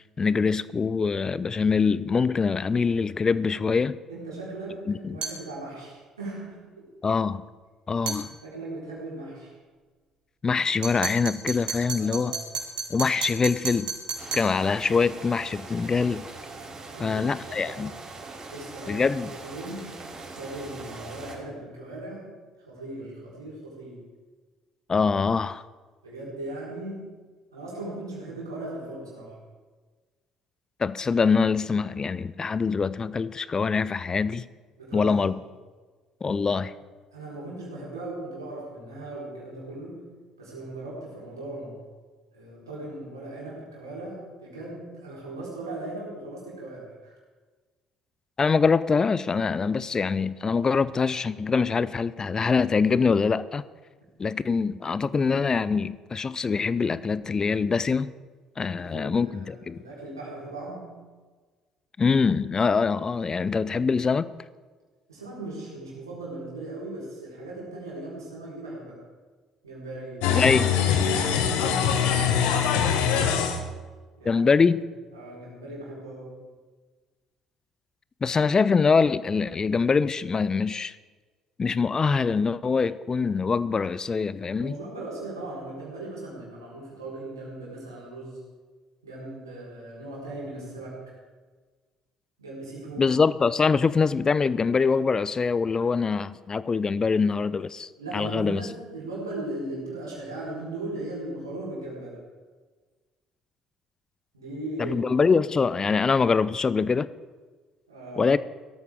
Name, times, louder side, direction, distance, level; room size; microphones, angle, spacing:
voice 1, 0.2-4.0 4.9-5.2 7.0-7.4 7.9-8.3 10.4-12.3 12.9-13.9 14.3-16.3 17.0-17.9 18.9-19.3 24.9-25.6 30.8-34.5 34.9-35.3 36.2-36.7 48.4-53.6 54.2-58.1 58.6-59.8 62.0-64.3 70.3-70.8 74.2-74.8 78.2-80.9 81.6-84.8 93.0-98.6 104.8-107.1 108.2-108.4, left 5 dB, 30° left, 0.6 m, -24 dB
voice 2, 4.1-6.9 8.4-9.5 12.0-12.5 16.9-17.9 18.5-22.3 22.7-24.1 26.0-27.1 27.5-29.4 34.8-35.3 36.3-36.8 37.1-40.1 40.4-41.8 42.3-47.2 54.0-54.1 58.6-61.1 65.1-69.0 69.6-70.4 71.2-72.5 74.2-74.5 75.1-76.4 84.6-88.4 89.0-91.1 92.4-93.2 98.0-102.2 104.3-105.0 107.9-108.3, right 2 dB, 85° right, 4.1 m, -38 dB
sound 1, 5.2-5.5 8.1-8.3 10.8-14.6, right 5 dB, 50° right, 3.3 m, -33 dB
sound 2, 14.2-21.4, right 3 dB, 35° right, 3.6 m, -41 dB
sound 3, 70.2-73.6, left 7 dB, 65° left, 1.3 m, -23 dB
17.0 x 13.5 x 3.7 m
figure-of-eight pair, 50°, 2 cm